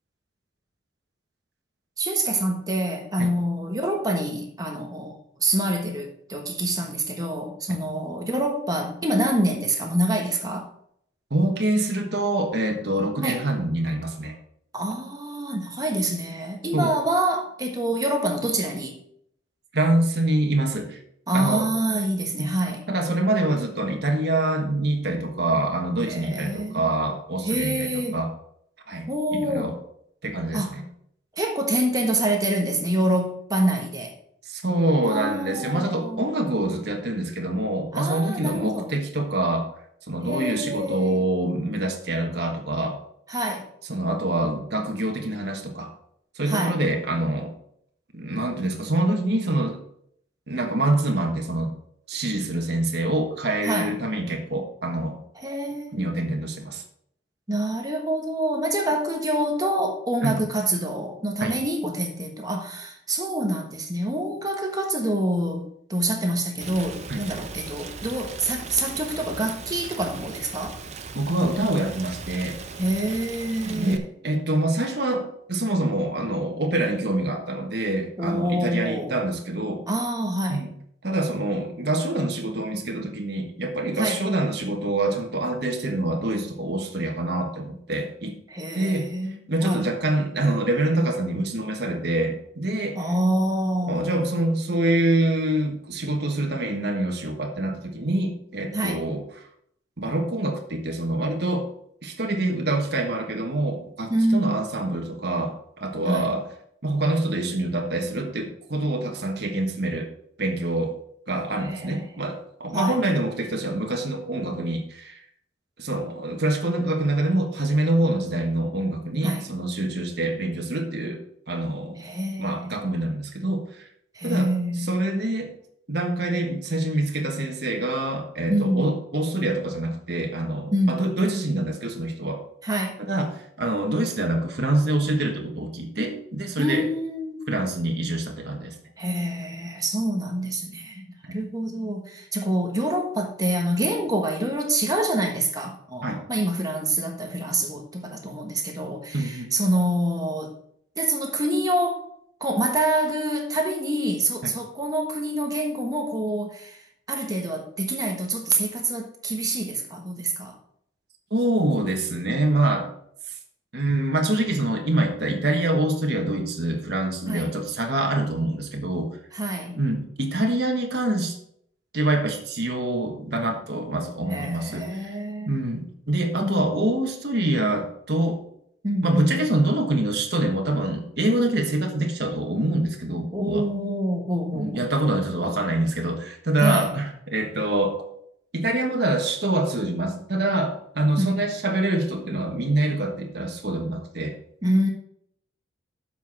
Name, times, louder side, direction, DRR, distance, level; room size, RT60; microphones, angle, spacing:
voice 1, 2.0-10.7 13.2-13.4 14.7-19.0 21.3-22.8 26.0-26.8 27.4-28.2 29.1-29.8 30.5-30.9 31.4-34.1 35.0-36.3 37.9-38.9 40.3-41.2 43.3-43.7 46.5-46.8 53.6-53.9 55.3-56.1 57.5-70.8 72.8-74.1 78.2-79.2 79.9-80.6 84.0-84.2 88.5-89.8 92.9-94.2 98.7-99.0 104.1-104.6 106.1-106.2 111.6-112.1 112.7-113.0 119.2-119.5 122.0-122.8 124.1-124.9 128.5-128.9 130.7-131.1 132.6-133.0 136.6-137.5 139.0-141.0 141.3-150.5 151.0-152.1 152.4-156.8 157.1-160.6 167.3-167.5 169.3-169.8 174.3-175.6 176.4-176.7 178.8-179.4 183.3-184.9 186.6-186.9 191.2-191.3 194.6-194.9, right 1 dB, 20° right, 3 dB, 1.3 m, -26 dB
voice 2, 11.3-14.3 16.7-16.9 19.7-21.0 21.3-21.7 22.4-22.5 22.9-28.3 28.9-29.7 30.2-30.8 34.5-39.7 40.1-43.0 43.9-45.9 46.4-47.5 48.1-49.8 50.5-51.7 52.1-55.2 55.9-56.8 60.2-60.4 61.4-61.6 67.1-67.2 71.1-72.6 73.6-79.8 80.5-80.7 81.0-88.4 88.7-89.1 89.5-93.0 93.8-99.2 100.0-101.7 102.0-106.4 106.8-110.1 110.4-110.9 111.3-115.2 115.8-121.2 121.5-122.0 122.4-123.9 124.2-124.5 124.9-125.5 125.9-132.4 133.1-136.8 137.5-138.7 141.2-141.3 146.0-146.2 149.1-149.5 154.4-154.5 161.3-162.9 163.7-169.1 169.7-171.3 171.9-174.9 175.5-178.4 179.0-183.7 184.5-188.0 188.5-194.3, right 1 dB, 55° right, 3 dB, 1.4 m, -25 dB
Rain, 66.6-74.0, right 4 dB, 35° right, 0.6 m, -38 dB
7.3 x 5.7 x 5.9 m, 0.68 s
head